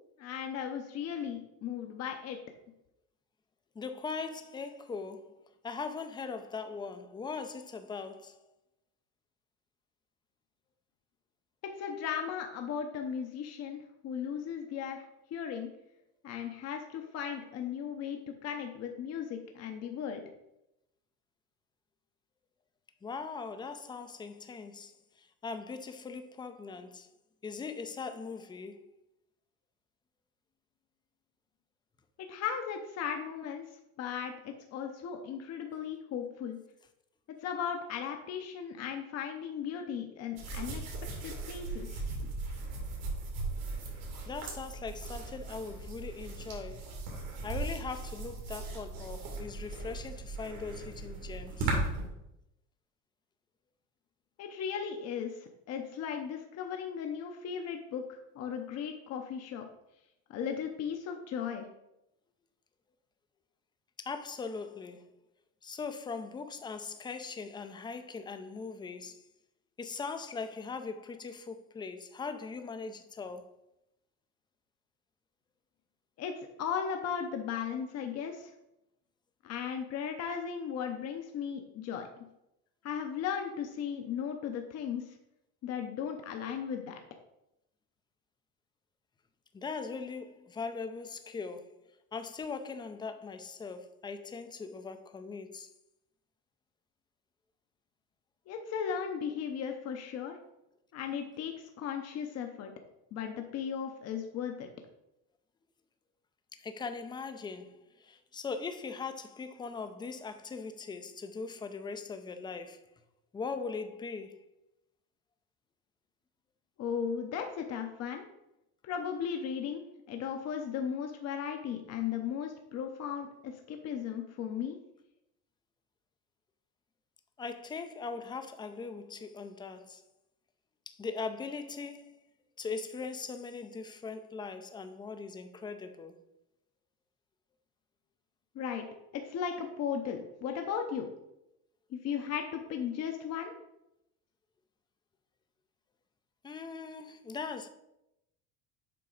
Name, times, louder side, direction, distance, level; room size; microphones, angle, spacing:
voice 1, 0.2-2.4 11.8-15.1 15.3-15.7 16.2-20.2 32.3-33.6 34.0-36.6 37.3-40.8 41.2-42.0 54.4-59.7 60.3-61.6 76.2-76.3 76.6-78.5 79.4-82.1 82.8-85.1 85.6-87.0 98.5-100.4 100.9-102.7 103.1-104.7 116.8-118.2 118.8-119.8 120.1-124.8 138.5-138.9 139.1-141.1 141.9-143.5, left 7 dB, 45° left, 0.8 m, -36 dB
voice 2, 3.7-8.4 23.0-27.1 27.4-28.9 44.3-47.0 47.3-51.8 64.0-65.1 65.6-69.3 69.8-73.6 89.5-91.8 92.1-95.7 106.5-113.0 113.3-114.4 127.4-130.0 130.9-132.2 132.6-136.2 146.4-147.7, left 4 dB, 15° left, 0.4 m, -40 dB
sound 1, 40.4-52.1, right 3 dB, 75° right, 2.5 m, -38 dB
7.6 x 4.7 x 3.9 m
cardioid pair, 120°, 35 cm